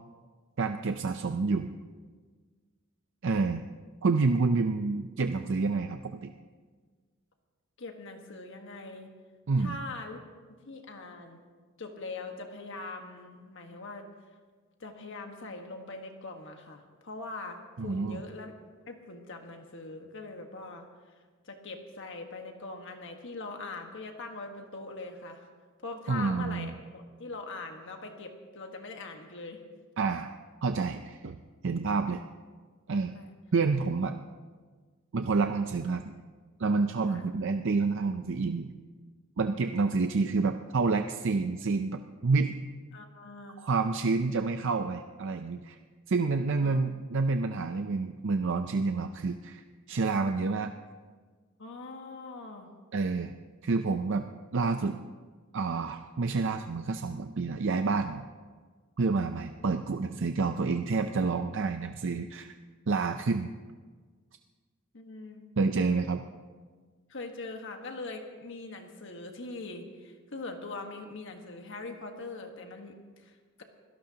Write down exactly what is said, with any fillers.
การเก็บสะสมอยู่เออคุณพิมพ์คุณพิมพ์เก็บหนังสือยังไงครับปกติเก็บหนังสือยังไงถ้าที่อ่านจบแล้วจะพยายามหมายถึงว่าจะพยายามใส่ลงไปในกล่องอะค่ะเพราะว่าฝุ่นเยอะแล้วให้ฝุ่นจับหนังสือก็เลยแบบว่าจะเก็บใส่ไปในกล่องอันไหนที่เราอ่านก็จะตั้งไว้บนโต๊ะเลยค่ะเพราะถ้าเมื่อไหร่ที่เราอ่านแล้วไปเก็บเราจะไม่ได้อ่านเลยอ่าเข้าใจเห็นภาพเลยเออเพื่อนผมอะมันคนรักหนังสือมากแล้วมันชอบแอนตี้ค่อนข้างหนังสืออินมันเก็บหนังสือทีคือแบบเข้าแล็กซีนซีนแบบมิดความชื้นจะไม่เข้าไปอะไรอย่างนี้ซึ่งนั่นนั่นนั่นเป็นปัญหาในเมืองเมืองร้อนชื้นอย่างเราคือเชื้อรามันเยอะมากเออคือผมแบบล่าสุดอ่าไม่ใช่ล่าสุดมันก็สองปีแล้วย้ายบ้านเพื่อมาใหม่เปิดกุหนังสือเก่าตัวเองแทบจะร้องไห้หนังสือลาขึ้นเคยเจอไหมครับเคยเจอค่ะก็เลยมีหนังสือที่คือส่วนตัวมีมีหนังสือแฮร์รี่พอตเตอร์แต่มัน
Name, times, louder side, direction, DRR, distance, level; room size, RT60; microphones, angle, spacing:
voice 1, 0.6-1.7 3.2-3.6 4.0-6.3 9.5-9.8 17.8-18.2 26.1-26.7 30.0-30.3 30.6-31.4 31.6-32.2 32.9-33.2 33.5-34.2 35.1-36.0 36.6-38.7 39.4-42.6 43.6-45.8 46.1-49.6 49.9-50.7 52.9-53.3 53.6-55.0 55.5-58.2 59.0-62.5 62.9-63.5 65.6-66.2, right 4 dB, 60° right, 7 dB, 0.5 m, -28 dB
voice 2, 7.8-9.1 9.6-10.2 10.6-11.5 11.8-14.1 14.8-18.5 18.9-20.9 21.4-25.5 25.8-29.6 33.1-33.3 37.1-37.2 39.9-40.0 42.9-43.6 46.6-46.8 51.6-52.7 64.9-65.5 67.1-73.6, left 3 dB, 60° left, 4 dB, 1.5 m, -42 dB
25.0 x 17.0 x 2.9 m, 1.5 s
head